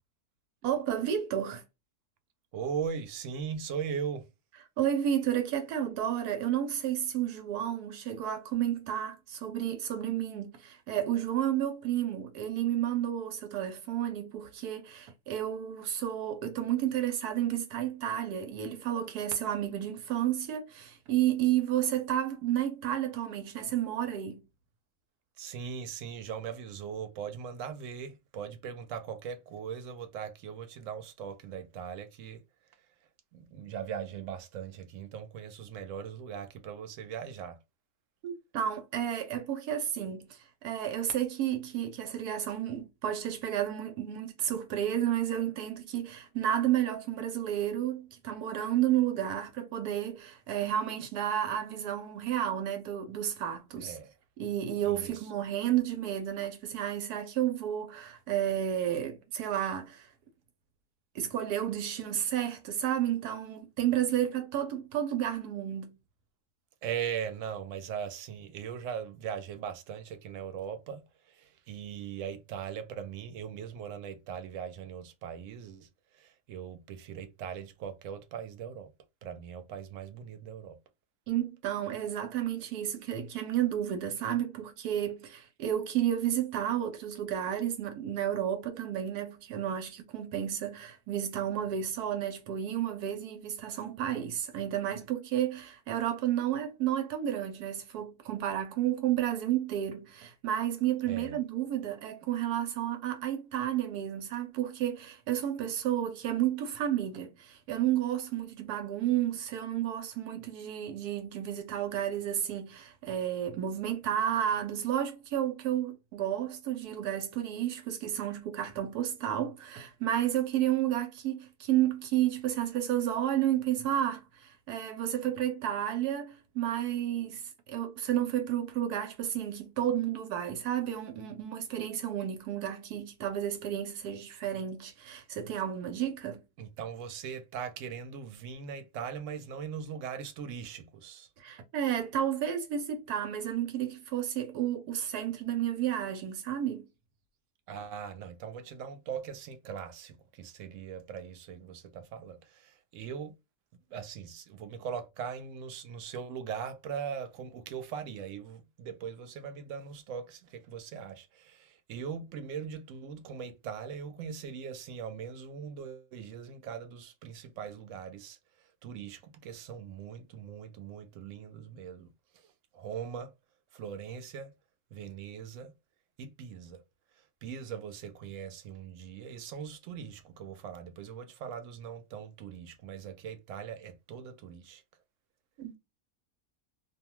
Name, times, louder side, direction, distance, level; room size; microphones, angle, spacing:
voice 1, 0.6-1.6 4.8-24.4 38.2-54.0 54.4-60.1 61.1-66.0 81.3-127.4 127.7-136.4 141.4-146.9 185.6-185.7, right 11 dB, 85° right, 1.2 m, -31 dB
voice 2, 2.5-4.3 25.4-32.4 33.3-37.6 53.8-54.2 54.8-55.3 66.8-78.9 79.2-80.8 101.1-101.4 136.6-141.3 147.7-153.3 153.9-173.3 173.7-174.5 174.9-175.8 176.2-176.8 177.1-184.8, right 7 dB, 65° right, 0.8 m, -40 dB
2.6 x 2.2 x 2.9 m
omnidirectional pair, 1.6 m